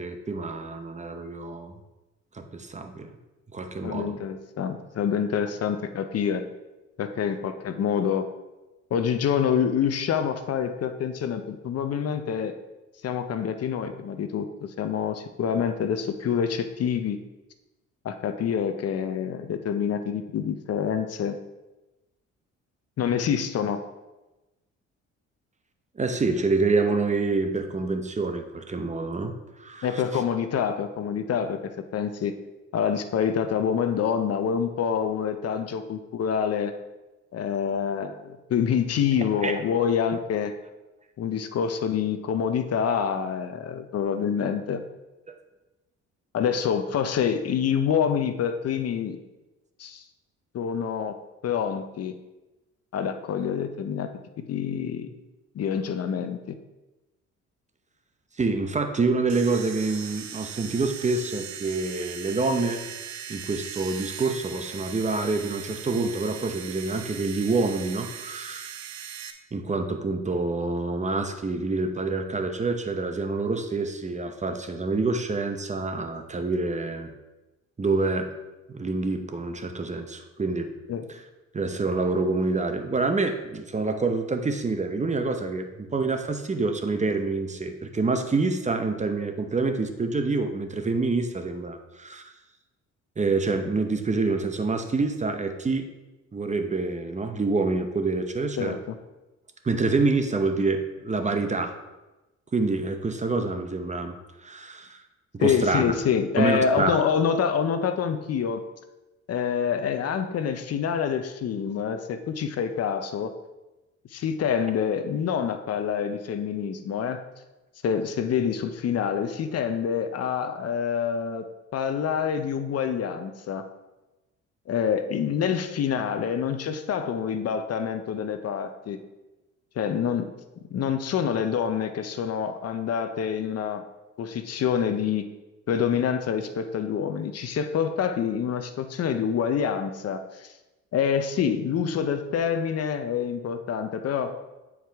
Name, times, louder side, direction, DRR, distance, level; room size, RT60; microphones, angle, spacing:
voice 1, 0.0-1.7 2.3-3.1 3.5-4.1 26.0-29.3 29.6-30.0 39.4-39.6 45.3-45.4 58.4-62.8 63.3-68.8 69.5-77.1 77.8-78.3 78.7-80.7 81.1-81.2 81.5-92.2 93.2-95.9 96.3-98.8 99.6-101.7 102.5-104.2 104.4-105.0 105.3-105.9 106.4-107.0, right 3 dB, 25° right, 6 dB, 0.7 m, -27 dB
voice 2, 3.8-6.4 7.0-8.3 8.9-12.6 13.0-17.2 18.0-21.4 23.0-23.8 29.8-31.6 31.9-32.4 32.7-36.8 37.3-40.5 41.2-44.8 46.3-49.2 49.8-50.0 50.5-51.1 51.4-52.1 52.9-54.1 54.4-55.1 55.5-56.4 80.9-81.0 98.6-99.0 105.4-108.6 109.3-113.3 114.1-117.2 117.8-121.4 121.7-123.6 124.7-129.0 129.8-130.3 130.7-133.8 134.2-135.3 135.7-140.5 140.9-144.4, left 7 dB, 55° left, 9 dB, 0.6 m, -26 dB
Fluorescent bulb sound, 59.3-69.3, right 8 dB, 70° right, 0.8 m, -39 dB
9.0 x 4.8 x 3.5 m, 1.1 s
cardioid pair, 90°, 30 cm